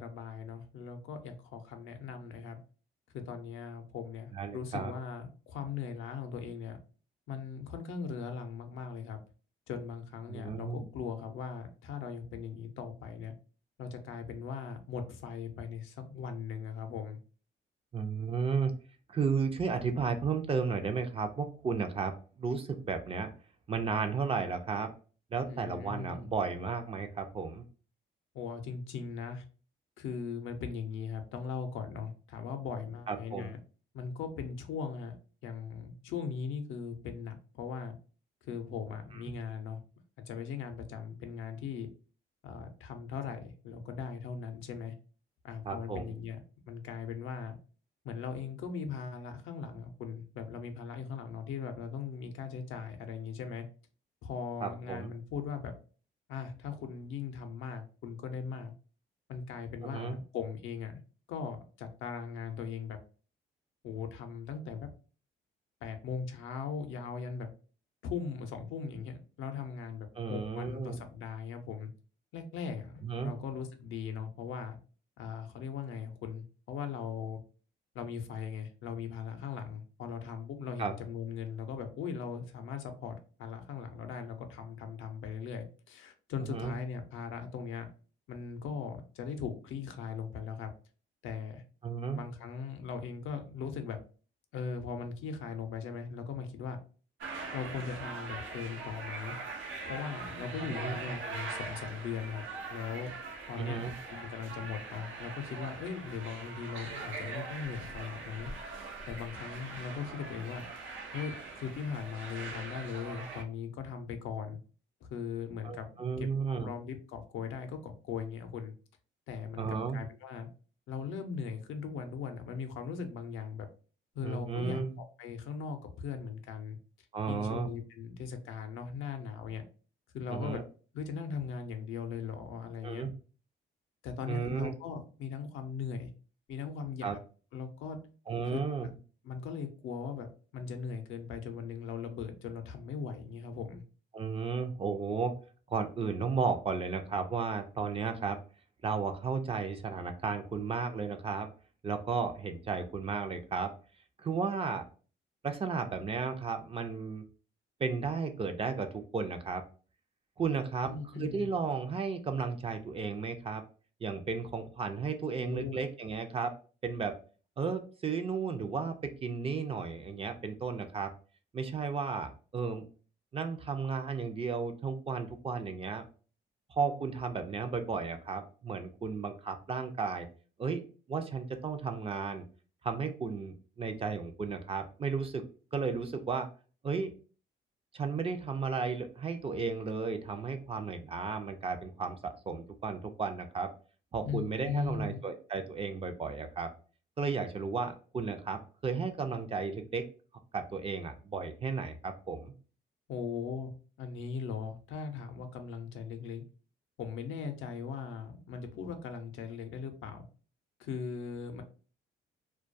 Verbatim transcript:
ระบายเนาะแล้วก็อยากขอคำแนะนำหน่อยครับคือตอนเนี้ยผมเนี่ยได้เลยครับรู้สึกว่าความเหนื่อยล้าของตัวเองเนี่ยมันค่อนข้างเรื้อรังมากๆเลยครับจนบางครั้งอืเนี่ยเราก็กมลัวครับว่าถ้าเรายังเป็นอย่างงี้ต่อไปเนี่ยเราจะกลายเป็นว่าหมดไฟไปในสักวันหนึ่งอะครับผมอืมคือช่วยอธิบายเพิ่มเติมหน่อยได้ไหมครับว่าคุณน่ะครับรู้สึกแบบเนี้ยมานานเท่าไรแล้วครับแล้วอืแต่ละวันน่ะบ่อยม มากไหมครับผมโอ้เอาจริงๆนะคือมันเป็นอย่างงี้ครับต้องเล่าก่อนเนาะถามว่าบ่อยมากครับผมไหมเนี่ยมันก็เป็นช่วงครับอย่างช่วงนี้นี่คือเป็นหนักเพราะว่าคือผมอะอือฮึมีงานเนาะอาจจะไม่ใช่งานประจำเป็นงานที่เอ่อทำเท่าไรเราก็ได้เท่านั้นใช่ไหมอาพอมันครับผมเป็นอย่างเงี้ยมันกลายเป็นว่าเหมือนเราเองก็มีภาระข้างหลังอะคุณแบบเรามีภาระอยู่ข้างหลังเนาะที่แบบเราต้องมีค่าใช้จ่ายอะไรอย่างงี้ใช่ไหมพอครับผมงานมันพูดว่าแบบ อาถ้าคุณยิ่งทำมากคุณก็ได้มากมันกลายเป็นว่าอือฮึผมเองอะก็จัดตารางงานตัวเองแบบโอ้โฮทำตั้งแต่แบบแปดโมงเช้ายาวยันแบบทุ่มสองทุ่มอย่างเงี้ยแล้วทำงานแบบอืหกวันต่อสัปมดาห์เงี้ยผมแรกๆอะอือฮึเราก็รู้สึกดีเนาะเพราะว่าอ่าเขาเรียกว่าไงอะคุณเพราะว่าเราเรามีไฟไงเรามีภาระข้างหลังพอเราทำปุ๊บเราเห็นจำนครับวนเงินเราก็แบบอุ๊ยเราสามารถซัปพอร์ตภาระข้างหลังเราได้เราก็ทำๆๆไปเรื่อยๆ จนอือฮึสุดท้ายเนี่ยภาระตรงเนี้ยมันก็จะได้ถูกคลี่คลายลงไปแล้วครับแต่อือฮึบางครั้งเราเองก็รู้สึกแบบเออพอมันคลี่คลายลงไปใช่ไหมเราก็มาคิดว่าเราควรจะทำแบบเดิมต่อไหมเพราะว่าเราก็อยู่ที่เนี่ยประมาณสองถึงสามเดือนครับแล้วตอนอือฮึเนี้ยมันกำลังจะหมดเนาะเราก็คิดว่าเฮ้ยหรือบางทีเราอาจจะไม่ต้องเหนื่อยขนาดนั้นแต่บางครั้งเราก็คิดกับตัวเองว่าเฮ้ยคือที่ผ่านมาเรายังทำได้เลยตอนนี้ก็ทำไปก่อน คือเหมือนกับอืเก็บหอมรอมริบกอบโกยได้ก็กอบโกยอย่างเงี้ยคุณแต่มันกลับอะฮะกลายเป็นว่าเราเริ่มเหนื่อยขึ้นทุกวันทุกวันอะมันมีความรู้สึกบางอย่างแบบเอออือฮึเราก็อยากออกไปข้างนอกกับเพื่อนเหมือนกันอ๋อยิ่งช่วงนี้เป็นเทศกาลเนาะหน้าหนาวเนี่ยคือเราอือฮึก็แบบเฮ้ยจะนั่งทำงานอย่างเดียวเลยเหรออะไรอือฮึเงี้ยแต่ตอนอืเนี้ยเราก็มมีทั้งความเหนื่อยมีทั้งความอยากครับแล้วก็อืคือม มันมันก็เลยกลัวว่าแบบมันจะเหนื่อยเกินไปจนวันหนึ่งเราระเบิดจนเราทำไม่ไหวอย่างงี้ครับผมอืมโอ้โฮก่อนอื่นต้องบอกก่อนเลยนะครับว่าตอนเนี้ยครับเราอะเข้าใจสถานการณ์คุณมากเลยนะครับแล้วก็เห็นใจคุณมากเลยครับคือว่าลักษณะแบบเนี้ยครับมันเป็นได้เกิดได้กับทุกคนนะครับคุณน่ะครัอืบเคยได้ลมองให้กำลังใจตัวเองไหมครับอย่างเป็นของขวัญให้ตัวเองๆโอ้ เล็กๆอย่างเงี้ยครับเป็นแบบเออซื้อนู่นหรือว่าไปกินนี่หน่อยอย่างเงี้ยเป็นต้นน่ะครับ ไม่ใช่ว่าเอ่อนั่งทำงานอย่างเดียวทุกวันทุกวันอย่างเงี้ยพอคุณทำแบบเนี้ยบ่อยๆอะครับเหมือนคุณบังคับร่างกายเฮ้ยว่าฉันจะต้องทำงานทำให้คุณในใจของคุณน่ะครับไม่รู้สึกก็เลยรู้สึกว่าเฮ้ยฉันไม่ได้ทำอะไรลให้ตัวเองเลยทำให้ความเหนื่อยล้ามันกลายเป็นความสะสมทุกวันๆน่ะครับพออืคุณไม่ได้ให้กำลังตัวมใจตัวเองบ่อยๆอะครับ ก็เลยอยากจะรู้ว่าคุณน่ะครับเคยให้กำลังใจเล็กๆกกับตัวเองอะบ่อยแค่ไหนครับผมโอ้โฮอันนี้เหรอถ้าถามว่ากำลังใจเล็กๆผมไม่แน่ใจว่ามันจะพูดว่ากำลังใจเล็กๆได้หรือเปล่าคือม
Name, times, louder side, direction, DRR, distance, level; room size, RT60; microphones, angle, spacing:
voice 1, 0.0-2.6 3.2-6.8 7.3-9.2 9.7-13.3 13.8-17.2 25.5-26.3 28.3-29.4 30.0-33.6 33.9-35.1 35.4-37.9 38.4-39.8 40.3-41.9 42.4-44.9 45.4-46.4 46.7-47.6 48.0-53.7 54.2-55.7 56.3-58.7 59.3-61.0 61.3-63.0 63.8-64.9 65.8-67.5 68.0-71.9 72.3-74.8 75.2-77.4 77.9-87.9 88.3-90.7 91.2-91.6 92.1-94.0 94.5-96.8 97.5-99.4 99.8-102.4 102.7-103.1 103.5-103.8 104.1-108.5 109.1-110.6 111.1-114.6 115.0-116.0 116.5-118.7 119.3-120.5 120.9-123.7 124.1-126.8 127.3-129.6 130.1-130.6 130.9-133.0 134.0-136.1 136.5-137.2 137.5-138.0 138.5-138.9 139.2-140.3 140.5-143.8 160.8-161.5 165.4-165.8 194.3-195.2 203.1-203.7 204.0-206.4 207.0-210.2 210.8-211.6, left 6 dB, 85° left, 6 dB, 0.5 m, -39 dB
voice 2, 4.3-4.9 10.3-10.8 17.9-18.8 19.1-23.3 23.7-24.9 25.3-27.6 33.1-33.6 45.6-46.1 54.6-55.1 59.8-60.2 70.2-71.0 73.0-73.4 80.8-80.9 86.4-86.7 91.8-92.2 100.5-101.1 103.6-104.0 115.6-116.7 119.6-120.0 124.2-125.0 127.1-127.7 130.3-130.6 132.8-133.1 134.3-134.7 137.0-137.2 138.3-138.9 144.1-145.4 145.7-148.4 148.8-151.5 151.8-153.7 154.2-154.9 155.4-157.2 157.8-159.7 160.4-163.6 164.0-166.6 166.8-167.2 167.6-171.1 171.5-172.8 173.3-176.0 176.7-180.3 180.6-180.8 181.1-182.4 182.8-185.4 185.7-186.5 186.8-187.1 187.9-193.7 194.1-196.7 197.2-200.1 200.5-202.5, right 5 dB, 30° right, 7 dB, 0.4 m, -34 dB
sound 1, 97.2-113.4, right 3 dB, 80° right, 0.5 m, -42 dB
2.2 x 2.2 x 2.5 m, 0.38 s
cardioid pair, 90°, 20 cm